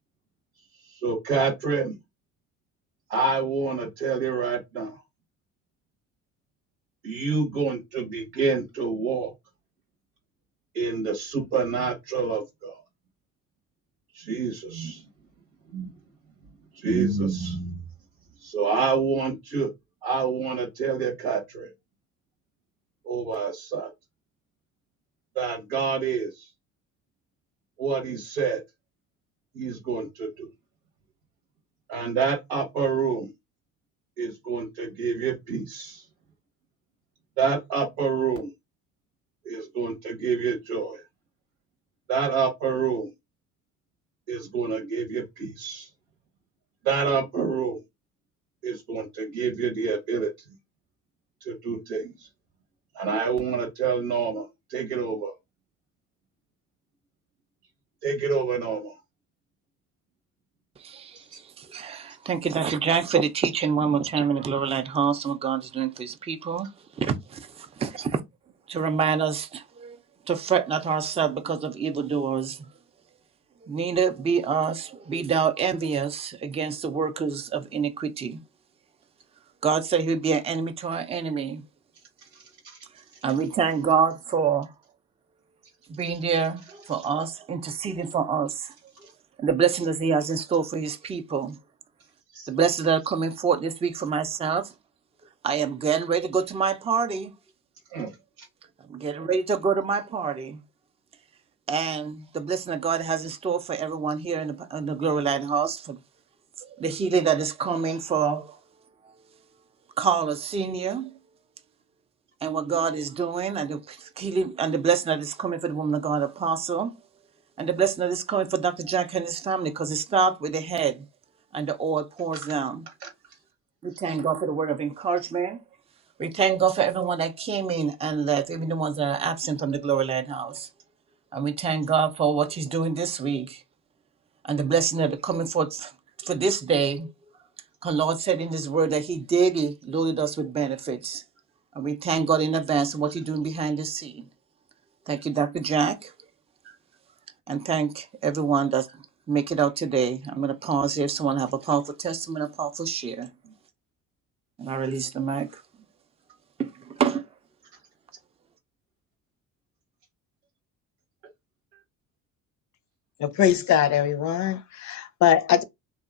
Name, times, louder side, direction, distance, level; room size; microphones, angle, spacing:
voice 1, 1.0-1.9 3.1-4.9 7.0-9.3 10.7-12.7 14.2-15.0 15.7-15.9 16.8-17.8 18.4-19.7 20.0-21.7 23.0-23.9 25.3-26.3 27.8-28.6 29.5-30.5 31.9-33.3 34.2-36.0 37.4-38.5 39.4-41.0 42.1-43.1 44.3-45.9 46.8-47.8 48.6-50.3 51.4-52.1 53.0-54.5 54.7-55.3 58.0-58.9 92.3-92.5 97.9-98.1, right 5 dB, 85° right, 1.1 m, -27 dB
voice 2, 60.8-68.2 68.7-70.0 70.3-72.7 73.6-78.4 79.6-81.6 83.2-84.7 85.9-88.7 89.4-91.6 92.5-94.7 95.4-97.3 98.9-100.6 101.7-106.0 106.6-108.6 110.0-111.2 112.4-116.9 117.6-121.0 121.5-122.9 123.8-125.6 126.2-130.7 131.3-133.6 134.4-135.9 136.2-137.1 137.8-141.2 141.7-144.3 145.1-146.1 147.5-153.3 154.6-155.6 156.6-157.3, right 6 dB, 15° right, 0.4 m, -26 dB
voice 3, 163.2-165.6, left 10 dB, 45° left, 0.5 m, -22 dB
2.7 x 2.3 x 2.3 m
supercardioid pair, 65°, 39 cm